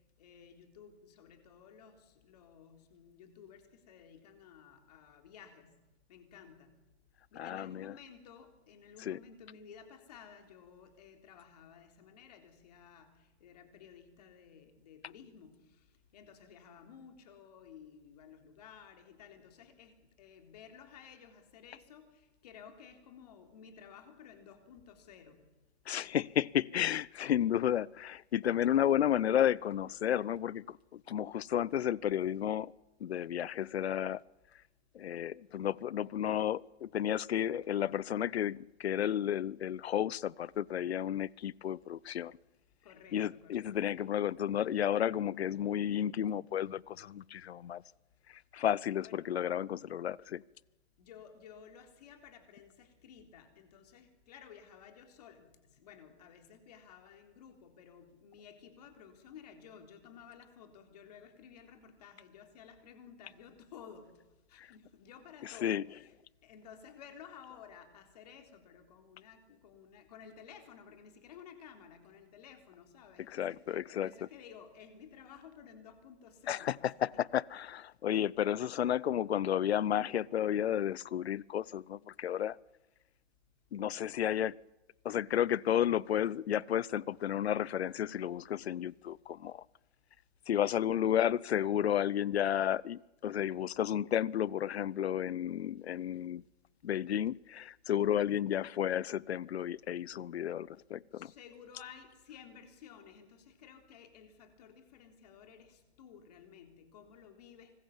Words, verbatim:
eh, YouTube, sobre todo los, los youtubers que se dedican a, a viajes, me encanta. Mira, ah, en algún mira. momento, en algún Sí. momento en mi vida pasada yo eh, trabajaba de esa manera, yo hacía, era periodista de, de turismo. Y entonces viajaba mucho y iba a los lugares y tal. Entonces, es, eh, verlos a ellos hacer eso, creo que es como mi trabajo, pero en dos punto cero. Sí, sin duda. Y también una buena manera de conocer, ¿no? Porque co- como justo antes el periodismo de viajes era, eh, pues no, no, no tenías que, la persona que, que era el, el- el host aparte traía un equipo de producción y, Correcto, se- y se correcto. tenía que poner, entonces, ¿no? Y ahora como que es muy íntimo, puedes ver cosas muchísimo más fáciles Bueno, porque lo graban con celular, sí. Yo, yo lo hacía para prensa escrita, entonces, claro, viajaba yo sola. Bueno, a veces viajaba en grupo, pero mi equipo de producción era yo. Yo tomaba las fotos, yo luego escribía el reportaje, yo hacía las preguntas, yo todo. Yo para todo. Sí, Entonces, verlos ahora hacer eso, pero con una, con una, con el teléfono, porque ni siquiera es una cámara, con el teléfono, ¿sabes? Entonces, exacto, por eso es exacto. que digo, es mi trabajo, pero en dos punto cero. Oye, pero eso suena como cuando había magia todavía de descubrir cosas, ¿no? Porque ahora no sé si haya, o sea, creo que todo lo puedes, ya puedes ten- obtener una referencia si lo buscas en YouTube, como si vas a algún lugar, seguro alguien ya, y- o sea, y buscas un templo, por ejemplo, en, en Beijing, seguro alguien ya fue a ese templo y, e hizo un video al respecto, ¿no? Seguro hay cien versiones, entonces creo que el factor diferenciador eres tú realmente, cómo lo vives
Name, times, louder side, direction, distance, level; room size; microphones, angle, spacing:
voice 1, 0.2-5.7 6.1-6.7 7.3-13.1 13.4-15.5 16.1-25.4 27.1-27.2 42.8-43.9 49.0-49.2 51.0-55.5 55.8-64.1 64.5-66.0 66.4-77.2 101.1-107.7, left 7 dB, 35° left, 3.5 m, -54 dB
voice 2, 7.4-7.9 9.0-9.2 25.9-32.7 33.0-34.2 34.9-42.4 43.1-47.8 48.3-50.4 64.6-64.7 65.4-65.8 73.3-74.1 76.5-82.6 83.7-84.6 85.0-89.6 90.5-96.4 96.8-101.3, left 10 dB, 65° left, 0.7 m, -32 dB
25.0 x 20.5 x 7.3 m
hypercardioid pair, 170°, 34 cm